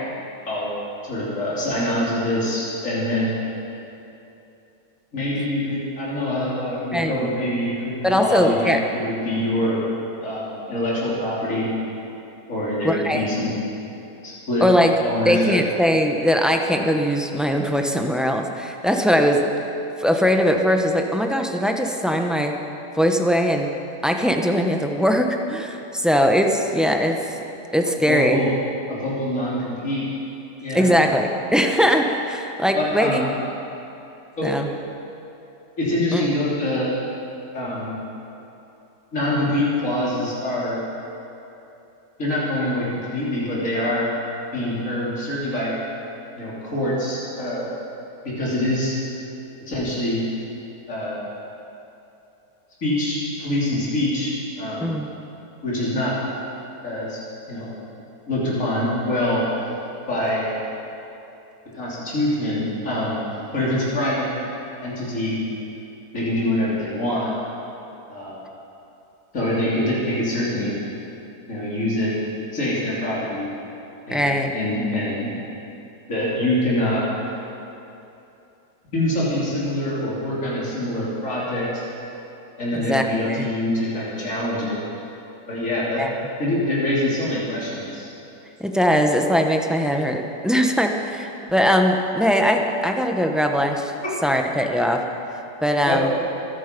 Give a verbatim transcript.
I'll sort of uh, sign on to this, and then maybe I don't know how, how it would go. And Maybe but also, qualify. yeah, It would be your uh, intellectual property, or there would be right. some Or split like they can't ownership. say that I can't go use my own voice somewhere else. That's what I was f- afraid of at first. It's like, oh my gosh, did I just sign my voice away and I can't do any other work? So it's yeah, it's it's A scary. vocal a vocal non-compete. Yeah, Exactly. Like but maybe um, so no. it's interesting. You Mm, know, the um, non-compete clauses are they're not going away completely, but they are being curbed certainly by you know courts uh, because it is potentially uh, speech policing speech, um, mm, which is not as you know looked upon well by the Constitution. Um, but if it's a private entity, they can do whatever they want. Uh, so they could they could certainly you know use it, say it's their property, and right. and and that you can uh, do something similar or work on a similar project, and then it would be up to Exactly. you to kind of challenge it. But yeah, that Yeah. it, it raises so many questions. It does. It's like makes my head hurt. But um, hey, I I gotta go grab lunch. Sorry to cut you off, but um, Oh,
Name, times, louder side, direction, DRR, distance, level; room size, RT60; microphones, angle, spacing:
voice 1, 1.0-3.4 5.1-9.8 10.2-11.7 12.5-13.5 14.2-14.6 15.0-15.6 28.1-28.5 28.9-30.1 30.6-31.0 32.7-33.3 34.4-34.5 35.8-36.9 37.5-37.9 39.1-40.8 42.2-44.1 44.5-45.7 46.4-47.7 48.2-49.0 49.7-50.2 50.9-51.2 52.8-54.9 55.6-56.1 56.8-57.2 57.5-57.7 58.3-59.7 60.1-60.5 61.7-63.2 63.5-64.3 64.8-65.4 66.1-67.3 68.1-68.4 69.3-70.7 71.5-72.1 72.5-73.5 74.1-75.3 76.1-77.0 78.9-81.8 82.6-84.8 85.5-86.0 86.4-88.1 95.9-96.0, left 1 dB, 55° left, -8 dB, 3.6 m, -24 dB
voice 2, 8.0-8.8 12.8-13.2 14.6-14.9 15.2-19.5 20.0-22.5 22.9-23.7 24.0-27.2 27.7-28.4 30.7-33.2 34.4-34.7 36.1-36.2 54.8-55.1 74.1-74.5 82.7-83.0 83.3-83.5 86.0-86.1 88.6-93.9 94.2-95.0 95.6-96.1, equal, ahead, 3 dB, 0.5 m, -20 dB
25.0 x 10.0 x 5.3 m, 2.9 s
omnidirectional pair, 1.7 m